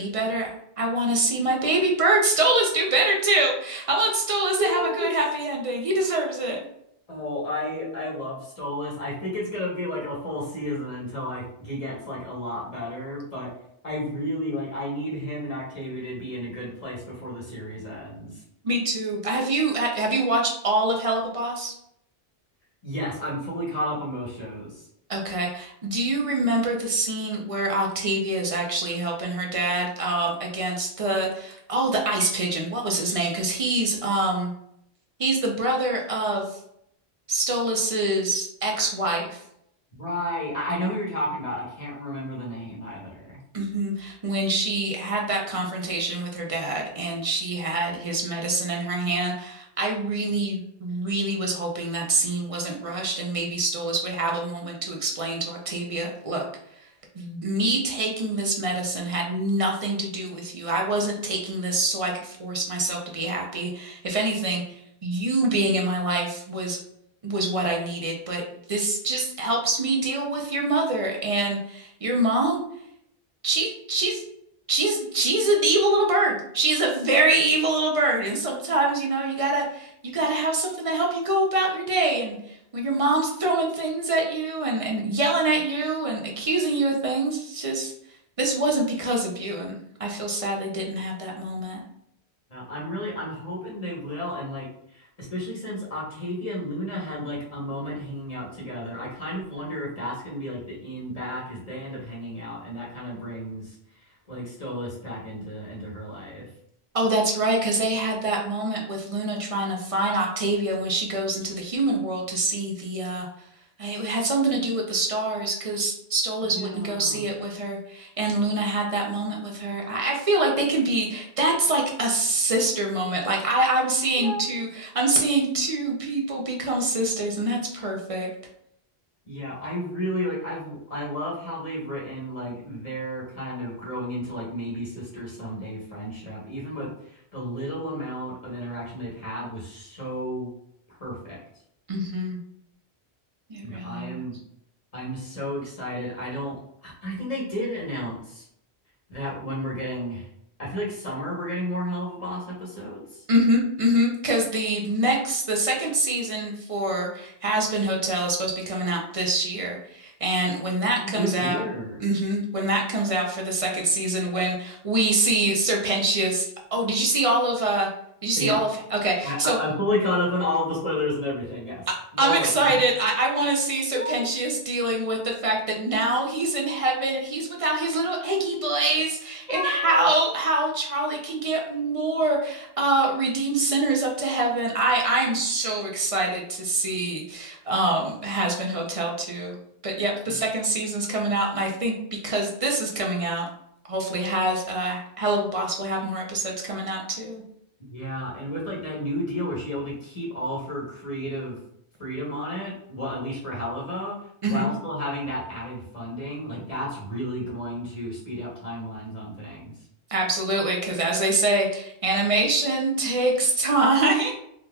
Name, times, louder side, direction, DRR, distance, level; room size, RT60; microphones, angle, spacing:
voice 1, 0.0-6.6 18.6-21.7 25.1-34.5 35.2-36.6 37.3-39.4 43.5-56.5 57.1-66.8 67.2-68.4 68.7-72.6 73.4-74.2 74.7-87.9 88.4-91.8 106.9-113.3 113.8-128.3 141.9-142.4 143.5-144.2 153.3-161.6 162.0-166.5 166.7-167.9 168.2-169.6 172.2-189.6 189.8-192.0 192.2-193.5 193.9-197.4 204.4-204.7 210.1-214.4, right 2 dB, 40° right, 0 dB, 0.5 m, -25 dB
voice 2, 4.6-5.1 7.1-13.5 13.8-18.3 22.8-24.8 39.9-43.4 92.5-94.7 94.9-103.7 104.3-106.5 116.4-117.2 124.2-124.6 129.2-136.9 137.3-140.5 141.0-141.4 143.6-144.4 144.9-146.5 146.8-148.4 149.1-150.2 150.6-153.2 161.0-162.0 168.4-168.6 169.2-171.9 172.1-172.5 173.9-174.3 179.5-180.0 190.3-190.4 197.9-201.6 202.0-204.2 204.5-209.7, left 1 dB, 35° left, -5 dB, 1.1 m, -31 dB
3.8 x 2.8 x 2.2 m, 0.74 s
omnidirectional pair, 1.1 m